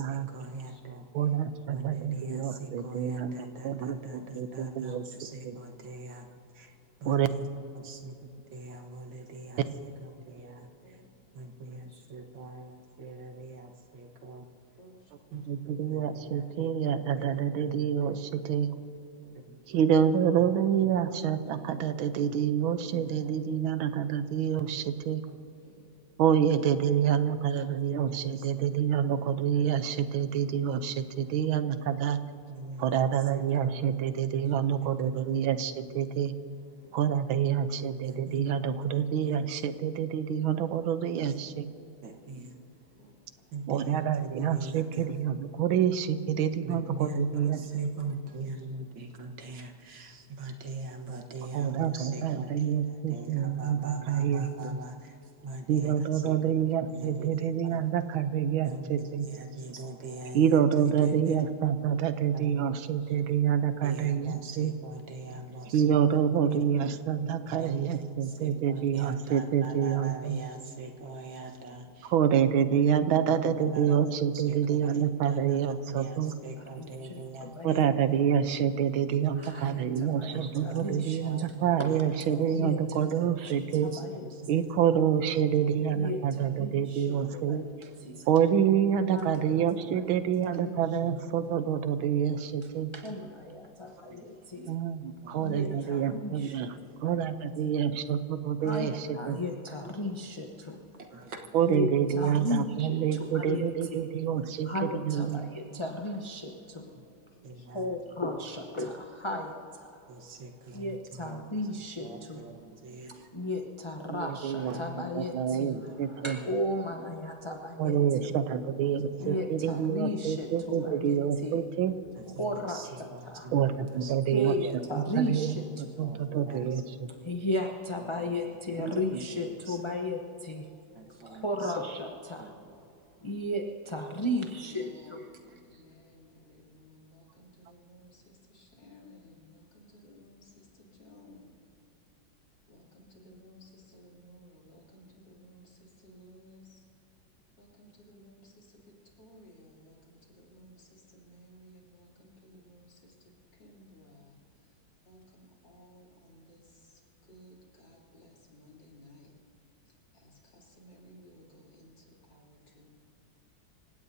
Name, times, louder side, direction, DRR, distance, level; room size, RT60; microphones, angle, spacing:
voice 1, 0.0-1.1 1.7-6.3 6.5-6.7 7.0-7.4 7.8-8.1 8.5-11.0 11.3-14.5 15.3-18.2 19.5-19.6 22.3-22.4 23.0-23.6 27.6-29.1 29.5-29.7 30.8-30.9 32.5-33.0 33.3-34.2 34.8-34.9 35.4-35.5 37.5-38.5 38.8-39.8 40.9-41.0 42.0-42.5 43.5-45.1 46.6-52.6 52.9-55.2 55.4-55.9 56.2-56.4 56.9-57.3 57.7-57.8 58.6-61.4 62.3-62.7 63.8-66.0 67.5-67.8 68.2-72.1 73.6-74.0 74.3-75.6 75.9-77.8 80.4-82.4 82.9-83.3 83.7-84.6 84.9-85.0 85.4-85.6 88.2-88.3 91.0-91.2 93.8-94.3 94.6-94.7 95.2-95.5 99.8-99.9 100.9-101.5 107.4-107.9 110.1-111.4 112.0-113.5 114.7-115.0 116.3-116.5 118.8-119.4 120.8-120.9 122.2-123.8 124.0-124.1 126.0-126.7 128.0-128.3 128.7-128.9 129.4-129.8 130.9-131.7 132.4-132.8 135.4-135.5, right 3 dB, 70° right, 3 dB, 2.1 m, -43 dB
voice 2, 1.1-5.0 5.4-5.6 7.0-7.3 15.3-18.8 19.7-25.3 26.2-32.2 32.8-36.3 36.9-41.7 43.7-47.6 51.5-54.8 55.7-59.3 60.3-64.7 65.7-70.4 72.0-76.3 77.6-83.9 84.5-87.7 88.3-92.9 94.7-99.4 101.5-105.4 114.0-116.4 117.8-122.0 123.5-127.1 128.8-129.3, right 8 dB, 90° right, 11 dB, 1.6 m, -27 dB
voice 3, 4.1-5.0 10.8-12.0 14.8-15.3 19.2-19.7 25.6-25.9 27.3-27.6 34.4-34.6 36.8-37.0 42.9-43.2 46.7-47.1 47.3-47.6 48.3-48.9 57.1-57.3 59.0-59.7 63.0-63.1 65.2-65.6 68.4-68.7 77.0-77.2 82.8-83.0 86.1-86.3 90.2-90.3 100.6-101.0 101.4-101.5 106.9-107.7 111.5-111.9 116.8-116.9 125.6-125.7 129.7-129.8 130.9-131.0 134.3-135.0 135.4-141.6 142.7-146.8 147.6-154.4 155.0-159.3 159.9-162.9, equal, 60° left, -3 dB, 4.0 m, -58 dB
voice 4, 76.7-77.8 79.4-81.2 81.8-81.9 82.5-82.8 83.4-83.5 83.8-84.2 85.9-87.8 88.0-88.2 89.1-89.3 90.6-90.8 92.9-94.7 95.4-96.7 97.0-97.2 98.6-100.8 101.7-101.9 102.1-103.0 103.3-104.0 104.6-106.9 107.7-109.9 110.7-112.4 113.3-118.3 119.2-121.6 122.4-123.5 124.3-125.6 127.2-130.7 131.2-132.5 133.2-135.3, left 1 dB, 25° left, 2 dB, 0.6 m, -35 dB
27.5 x 16.5 x 2.8 m, 2.8 s
omnidirectional pair, 2.2 m